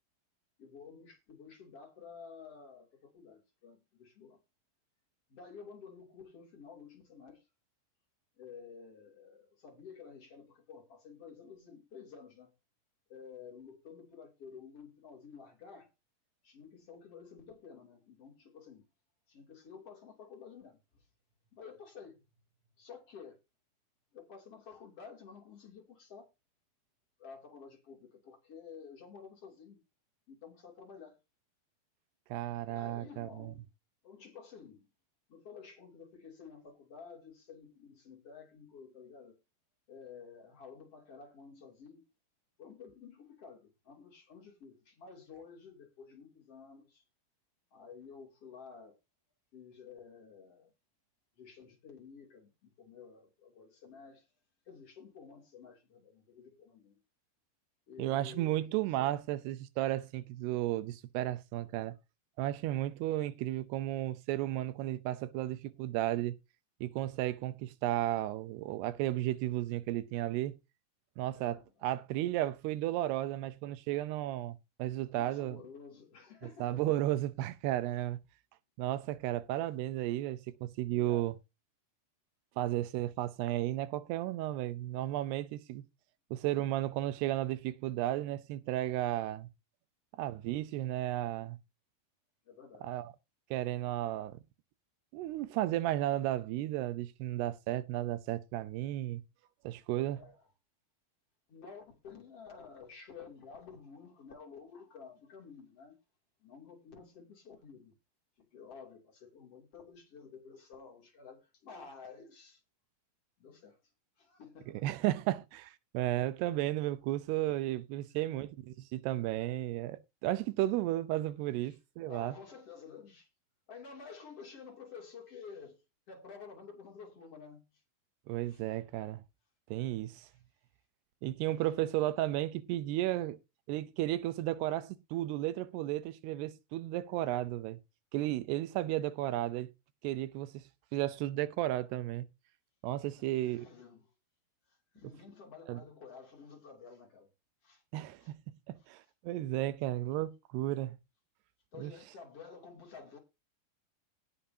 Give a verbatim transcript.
Eu vou, eu vou estudar para a faculdade, para o vestibular. Daí eu abandonei o curso no final, no último semestre. É, eu sabia que era arriscado, porque pô, passei dois anos, assim, três anos, né? É, lutando por aquilo, no finalzinho largar, tinha que ser algo que valesse muito a pena, né? Então, tipo assim, tinha que ser eu passar na faculdade mesmo. Daí eu passei. Só que eu passei na faculdade, mas não conseguia cursar a faculdade pública, porque eu já morava sozinho, então precisava trabalhar. Aí, Caraca, irmão, velho. então, tipo assim, no final das contas eu fiquei sem a faculdade, sem ensino técnico, tá ligado? É, ralando pra caraca, morando sozinho. Foi um período muito complicado, anos, anos difíceis. Mas hoje, depois de muitos anos, aí eu fui lá, fiz é, gestão de T I, que eu me formei agora esse semestre. Quer dizer, estou me formando esse semestre, na verdade, não peguei diploma ainda. Eu acho E muito massa essas histórias assim que tu, de superação, cara. Eu acho muito incrível como o ser humano, quando ele passa pela dificuldade e consegue conquistar o- aquele objetivozinho que ele tinha ali. Nossa, a, a trilha foi dolorosa, mas quando chega no é resultado, saboroso. é saboroso pra caramba. Nossa, cara, parabéns aí, velho. Você É, conseguiu fazer essa façanha aí, não é qualquer um, não, velho. Normalmente, se- o ser humano, quando chega na dificuldade, né, se entrega a vícios, né? A, é verdade. a- querendo a- não fazer mais nada da vida, diz que não dá certo, nada dá certo pra mim, essas coisas. Não tenha choramingado muito, né, ao longo do, cam- do caminho, né? Não que eu tenha sempre sorrido. Fiquei, óbvio, passei por muita tristeza, depressão, os caras, mas deu certo. É, eu também, no meu curso, eu pensei muito em desistir também. É, eu acho que todo mundo passa por isso, sei Ah, lá. com certeza, né? Ainda mais quando chega no professor que reprova noventa por cento da turma, né? Pois é, cara, tem isso. E tinha um professor lá também que pedia, ele queria que você decorasse tudo, letra por letra, escrevesse tudo decorado, velho. Que ele, ele sabia decorado, ele queria que você fizesse tudo decorado também. Nossa, esse. Ninguém trabalha com nada coragem, todo mundo tabela, né, cara? Pois é, cara, que loucura. Então a gente Oxi. tabela o computador.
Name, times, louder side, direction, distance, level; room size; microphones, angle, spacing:
voice 1, 0.6-4.4 5.3-7.5 8.4-12.5 13.1-15.9 16.4-18.9 19.3-21.1 21.5-22.2 22.8-23.4 24.1-26.3 27.2-29.8 30.3-31.2 32.7-33.7 34.0-34.9 35.3-39.4 39.9-42.0 42.6-47.0 47.7-49.0 49.5-50.7 51.4-54.3 54.7-57.0 57.9-58.7 59.0-59.1 71.3-72.0 75.1-76.8 80.9-81.4 92.4-92.9 100.1-100.5 101.5-106.0 106.4-107.9 108.4-112.6 113.4-113.9 114.2-114.8 118.1-118.2 121.6-121.8 122.1-123.3 123.7-127.8 128.5-128.7 130.3-130.4 131.6-131.7 143.2-144.1 144.7-147.3 147.6-147.8 148.2-148.3 148.8-148.9 149.5-149.7 151.7-153.2, left 6 dB, 40° left, 3.5 m, -52 dB
voice 2, 32.3-33.5 58.0-62.0 62.4-66.4 66.8-70.6 71.2-75.6 76.6-78.2 78.8-81.3 82.6-85.8 86.3-89.5 90.2-91.6 92.8-93.1 93.5-94.4 95.1-99.2 99.6-100.2 114.8-122.3 128.3-129.2 129.7-130.3 131.2-133.4 133.7-137.8 138.1-139.7 140.0-142.3 142.8-143.7 145.7-145.8 147.9-148.2 148.7-151.0 151.8-151.9, right 15 dB, 85° right, 2.8 m, -34 dB
18.0 x 7.2 x 2.8 m
omnidirectional pair, 4.7 m